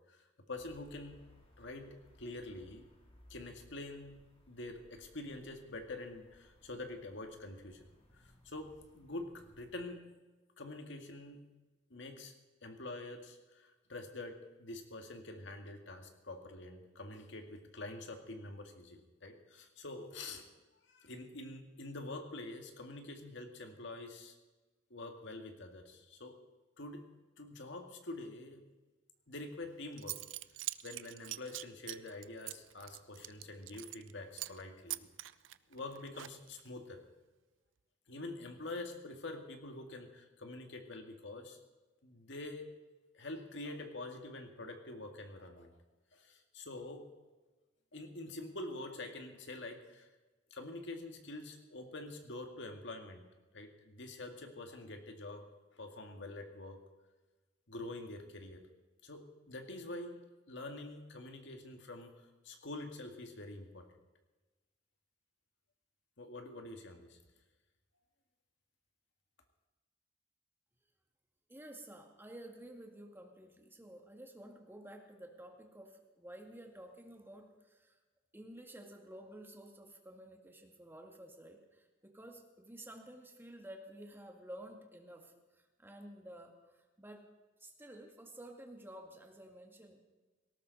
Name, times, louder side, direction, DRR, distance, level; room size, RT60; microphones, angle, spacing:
voice 1, 0.1-1.2 1.6-2.9 3.3-4.2 4.5-10.0 10.6-11.4 11.9-12.3 12.6-20.5 20.9-24.4 24.9-26.4 26.8-27.0 27.4-28.6 29.3-30.2 30.8-35.1 35.7-37.0 38.1-41.6 42.0-42.7 43.1-45.8 46.1-47.1 47.9-50.1 50.5-53.3 53.5-55.5 55.7-56.8 57.7-58.6 59.0-60.2 60.5-63.9 66.2-67.2, left 2 dB, 70° left, 4 dB, 2.1 m, -46 dB
sound 1, 0.6-9.9, left 1 dB, 30° left, 2.4 m, -64 dB
Zipper (clothing) / Coin (dropping), 29.6-29.7 30.0-34.1 34.4-34.6 34.9-36.7, right 16 dB, 80° right, 0.5 m, -43 dB
voice 2, 71.5-78.0 78.3-85.3 85.8-87.2 87.6-90.0, right 1 dB, 10° right, 2 dB, 2.0 m, -52 dB
18.0 x 18.0 x 4.1 m, 1.2 s
head